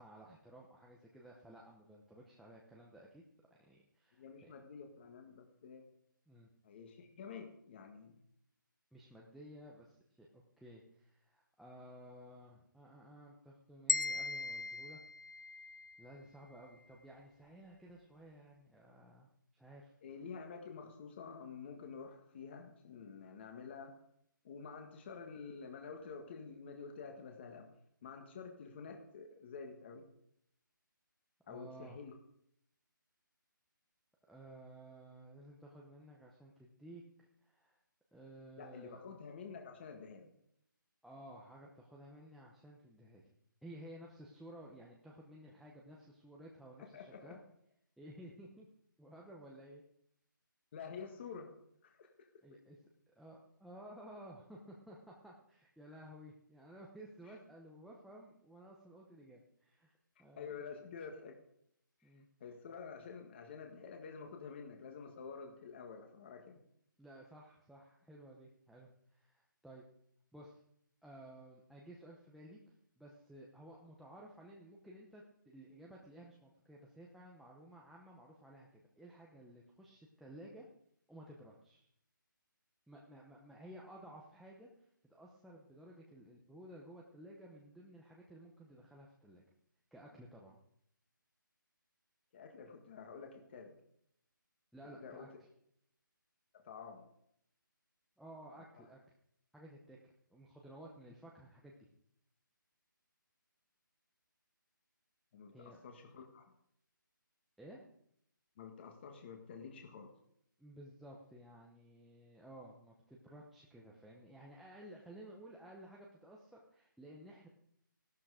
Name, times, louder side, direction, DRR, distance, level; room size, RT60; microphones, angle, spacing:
voice 1, 0.0-3.2 3.5-4.5 6.3-6.5 8.9-15.0 16.0-19.9 31.5-32.0 34.3-37.8 38.1-39.0 41.0-43.3 43.6-47.4 48.0-48.7 49.0-49.8 52.4-52.8 53.1-59.9 60.2-60.6 62.0-62.3 67.0-69.8 70.3-70.6 71.0-80.7 81.1-81.9 82.9-89.4 89.9-90.6 94.7-95.5 98.2-99.0 99.5-100.0 100.3-101.9 105.5-105.8 107.6-107.8 110.6-117.5, right 1 dB, ahead, -4 dB, 0.8 m, -55 dB
voice 2, 4.2-5.9 6.6-8.2 20.0-23.9 24.4-27.7 28.0-30.1 31.5-32.1 38.6-40.3 46.9-47.4 50.7-51.5 51.8-52.3 57.3-57.4 60.4-61.4 62.0-62.1 62.4-66.6 92.3-93.8 95.0-95.3 96.5-97.1 105.3-106.4 108.6-110.1, left 5 dB, 30° left, 3 dB, 1.7 m, -49 dB
sound 1, 13.9-16.1, left 4 dB, 65° left, 0.8 m, -38 dB
16.0 x 12.5 x 5.0 m, 0.72 s
hypercardioid pair, 165°, 11 cm